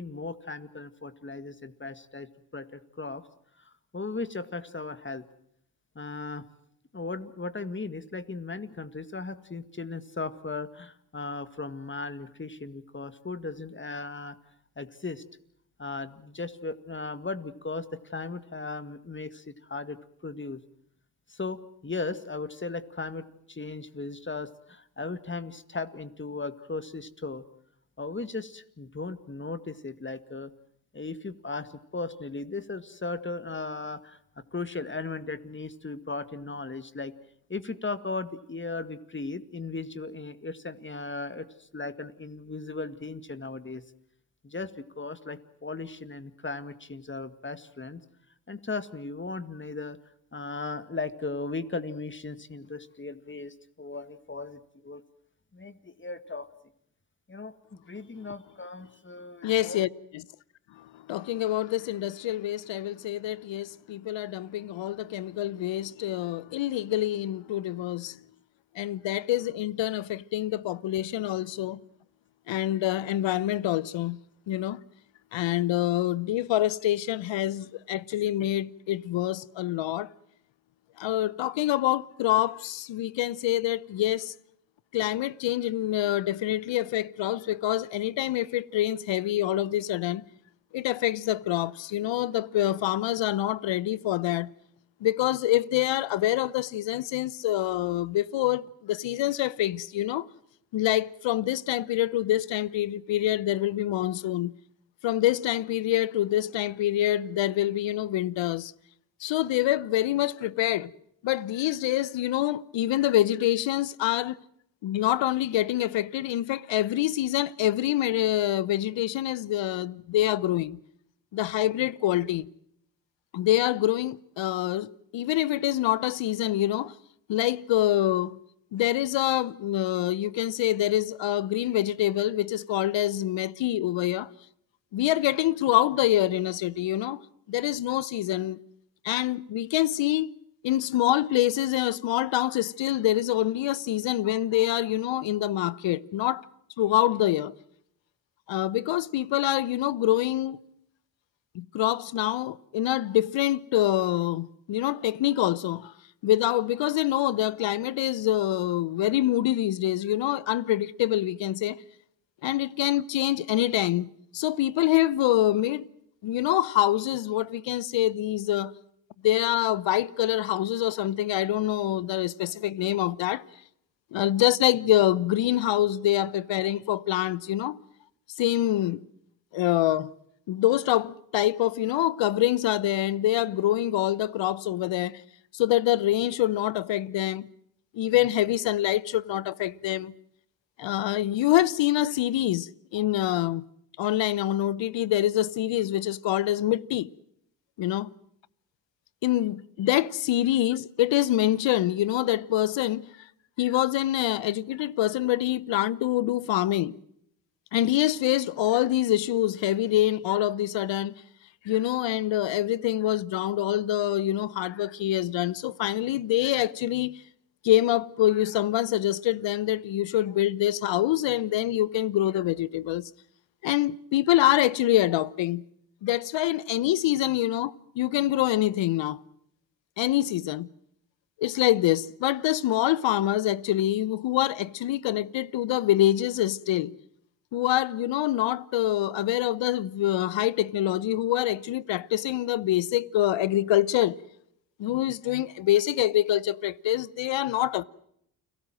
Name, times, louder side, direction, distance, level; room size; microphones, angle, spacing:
voice 1, 0.0-3.2 3.6-5.3 6.0-6.5 6.9-14.4 14.8-15.2 15.8-20.6 21.3-27.4 28.0-30.5 30.9-34.2 34.5-37.1 37.5-43.8 44.4-48.0 48.5-50.0 50.3-55.0 55.5-56.5 57.3-59.8, left 3 dB, 25° left, 1.9 m, -37 dB
voice 2, 59.4-59.9 60.1-60.2 61.1-68.2 68.8-71.8 72.5-74.2 74.5-74.8 75.3-80.1 81.0-84.3 84.9-90.2 90.7-94.5 95.0-100.3 100.7-104.5 105.0-108.7 109.2-110.9 111.2-114.4 114.8-120.8 121.3-122.5 123.3-126.9 127.3-128.4 128.7-134.3 134.9-137.2 137.5-138.6 139.0-140.3 140.6-146.4 146.8-147.5 148.5-150.6 151.5-155.9 156.2-161.8 162.4-165.9 166.2-168.7 169.2-173.4 174.1-177.8 178.4-179.0 179.5-180.1 180.5-185.2 185.5-187.5 187.9-190.1 190.8-193.6 194.0-197.1 197.8-198.1 199.2-203.1 203.6-207.0 207.7-211.1 211.6-217.2 217.6-223.1 223.6-225.6 226.0-229.2 230.0-230.7 231.4-236.9 237.5-244.1 244.8-247.8, left 14 dB, 65° left, 0.9 m, -25 dB
29.5 x 18.0 x 7.6 m
supercardioid pair, 55°, 48 cm